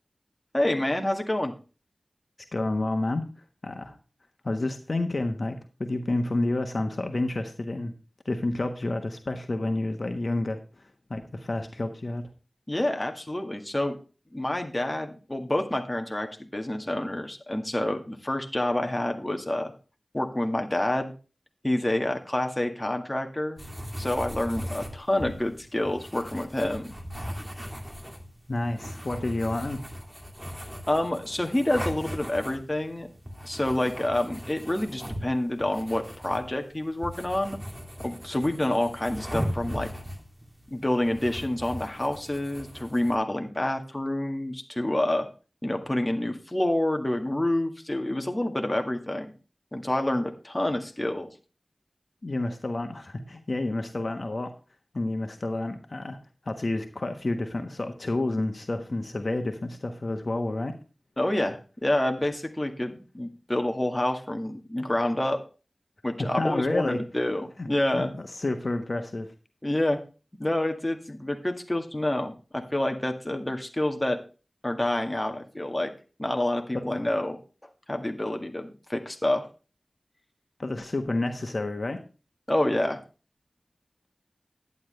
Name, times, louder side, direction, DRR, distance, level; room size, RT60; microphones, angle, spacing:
voice 1, 0.5-1.5 12.7-14.0 14.3-19.7 20.1-21.1 21.6-23.6 24.0-26.9 30.9-33.1 33.4-37.6 38.0-39.9 40.7-45.3 45.6-49.3 49.7-51.3 61.2-65.4 66.0-68.1 69.6-70.0 70.4-74.2 74.6-75.9 76.2-77.4 77.9-79.4 82.5-83.0, left 1 dB, 20° left, 4 dB, 1.9 m, -28 dB
voice 2, 2.5-3.3 3.6-4.0 4.4-7.9 8.2-10.8 11.1-12.2 28.5-29.8 52.2-54.5 54.9-56.2 56.4-60.7 66.4-67.0 67.6-69.3 76.8-77.0 80.6-82.0, left 2 dB, 60° left, 5 dB, 1.4 m, -29 dB
sound 1, 23.6-43.1, equal, 15° right, 2.7 m, -38 dB
11.0 x 9.5 x 3.3 m, 0.34 s
wide cardioid pair, 60°, 0 cm